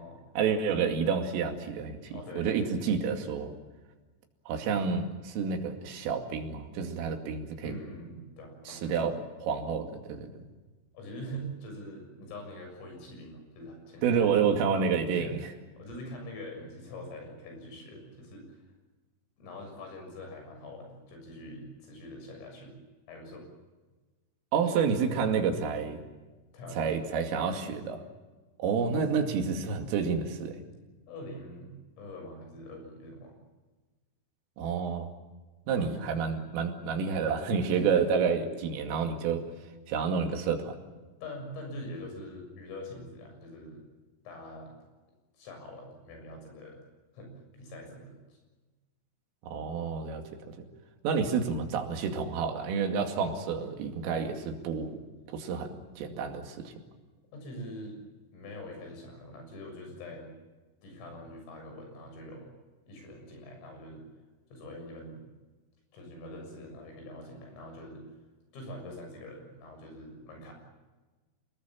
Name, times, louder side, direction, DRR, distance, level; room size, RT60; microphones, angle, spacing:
voice 1, 0.4-3.5 4.5-7.7 8.7-9.2 9.5-10.4 14.0-15.5 24.5-26.0 26.8-28.0 28.6-30.6 34.6-35.1 35.7-39.5 39.9-40.8 49.4-50.7 51.0-55.0 55.3-56.7, right 6 dB, 90° right, 5 dB, 5.0 m, -29 dB
voice 2, 2.1-2.8 7.6-9.1 10.9-14.3 15.1-15.4 15.8-18.6 19.4-22.8 23.1-23.5 26.5-26.9 28.8-29.1 29.5-29.7 30.8-33.4 35.7-36.5 37.7-37.8 41.2-43.8 44.3-44.8 45.3-46.8 47.1-48.4 53.6-53.9 57.3-58.0 58.3-60.3 60.8-62.5 62.9-64.0 64.5-65.3 65.9-68.0 68.5-70.7, left 1 dB, 90° left, 3 dB, 9.5 m, -44 dB
28.0 x 20.5 x 7.5 m, 1.2 s
omnidirectional pair, 5.7 m